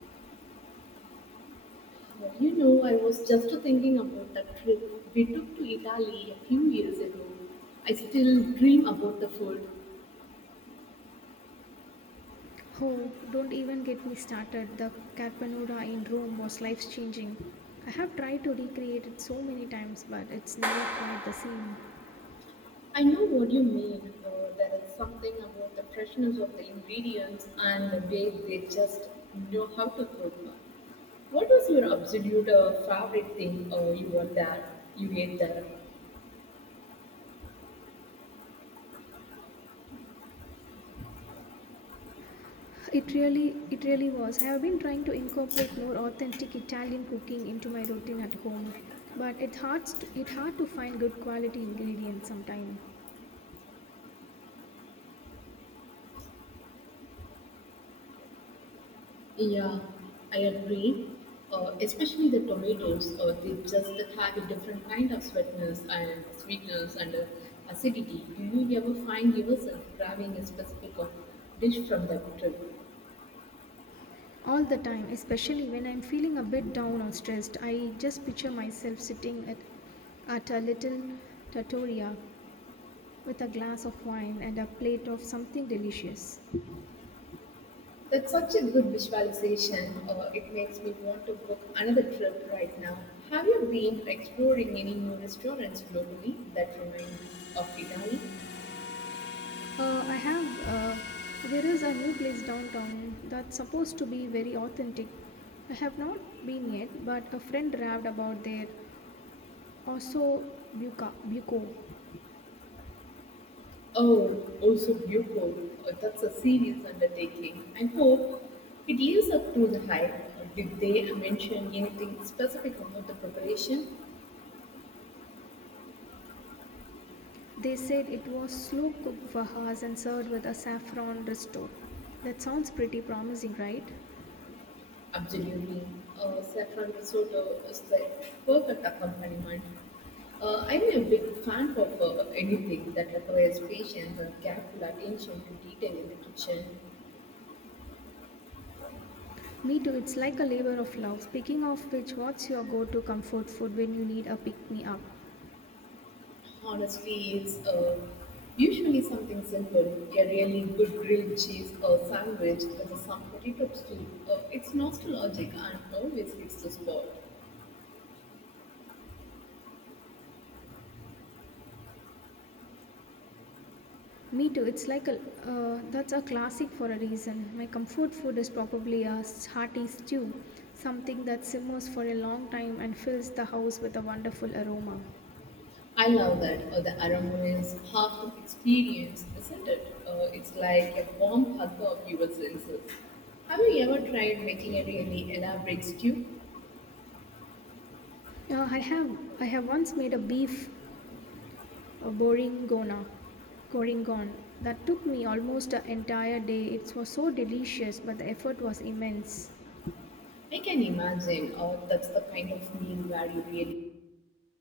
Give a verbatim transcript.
Uh, You know, I was just thinking about that trip we took to Italy a few years ago. I still dream about the food. Oh, don't even get me started. The carbonara in Rome was life changing. I have tried to recreate it so many times, but it's never quite the same. I know what you mean. Uh, there is something about the freshness of the ingredients and the way they just know how to cook. What was your absolute uh, favorite thing uh, you were there? You ate there? It really, it really was. I have been trying to incorporate more authentic Italian cooking into my routine at home, but it's hard. To, it's hard to find good quality ingredients sometimes. Yeah, I agree. Uh, especially the tomatoes, uh, they just have a different kind of sweetness and sweetness and uh, acidity. Do you ever find yourself grabbing a specific uh, dish from that trip? All the time, especially when I'm feeling a bit down or stressed. I just picture myself sitting at, at a little trattoria with a glass of wine and a plate of something delicious. That's such a good visualization. Uh, it makes me want to book another trip right now. Have you been exploring any new restaurants globally that remind you of Italy? Uh, I have, uh, there is a new place downtown that's supposed to be very authentic. I have not been yet, but a friend raved about there. Also, Buca, Buco. Oh, also beautiful. Uh, that's a serious undertaking. I hope it lives up to the hype. Uh, Did they mention anything specific about the preparation? They said it was slow cooked for hours and served with a saffron risotto. That sounds pretty promising, right? Absolutely. Uh, saffron risotto is the perfect accompaniment. Uh, I'm a big fan of uh, anything that requires patience and careful attention to detail in the kitchen. Me too, it's like a labor of love. Speaking of which, what's your go to comfort food when you need a pick me up? Honestly, it's uh, usually something simple, a really good grilled cheese or sandwich with some potato stew. Uh, it's nostalgic and always hits the spot. Me too, it's like a uh, that's a classic for a reason. My comfort food is probably a hearty stew, something that simmers for a long time and fills the house with a wonderful aroma. I love that. Uh, the aroma is half the experience, isn't it? Uh, it's like a warm hug of your senses. Have you ever tried making a really elaborate stew? Uh, I have I have once made a beef a boringona, goringon. That took me almost an entire day. It was so delicious, but the effort was immense. I can imagine uh, that's the kind of meal where you really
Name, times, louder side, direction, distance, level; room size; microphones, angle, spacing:
voice 1, 2.4-4.0 4.7-4.8 5.2-5.3 5.6-6.1 6.5-7.3 7.9-9.1 9.4-9.6 22.9-24.0 24.3-24.8 25.6-25.7 26.2-26.3 26.9-27.3 27.6-28.9 29.4-29.9 30.2-30.3 31.3-34.6 35.0-35.6 45.6-45.7 59.4-59.9 60.3-60.9 61.5-61.7 62.0-63.8 64.2-64.6 64.9-66.1 66.5-67.2 67.8-67.9 68.4-69.6 70.0-70.4 71.0-71.1 71.6-72.5 88.1-90.3 90.5-91.2 91.8-93.0 93.3-95.2 95.4-96.0 96.6-97.2 97.6-98.2 113.9-115.5 116.0-116.1 116.4-117.5 117.8-118.2 118.9-120.1 120.6-122.1 122.4-122.5 123.2-123.8 135.1-135.9 136.2-137.6 137.9-138.1 138.5-139.6 140.4-145.2 145.8-146.0 146.5-146.7 156.7-157.4 157.7-158.0 158.6-162.9 163.9-164.4 164.7-166.2 166.9-167.0 186.0-187.7 187.9-188.1 188.7-189.1 189.5-189.8 190.1-190.3 190.6-190.9 191.2-192.3 193.5-196.1 210.5-213.7, left 1 dB, 35° left, 2.4 m, -28 dB
voice 2, 12.4-22.3 42.2-52.8 73.9-79.6 80.0-82.2 83.3-86.9 99.8-101.0 101.4-109.0 109.9-110.5 110.7-111.7 112.1-112.2 127.6-131.8 132.2-134.6 149.4-155.3 174.3-185.1 198.3-201.0 201.4-201.5 201.9-203.2 203.7-209.9, left 2 dB, 55° left, 1.0 m, -33 dB
Clapping, 20.6-22.3, equal, 10° right, 2.2 m, -35 dB
sound 1, 97.0-102.9, left 4 dB, 80° left, 1.6 m, -41 dB
25.0 x 20.0 x 7.6 m
head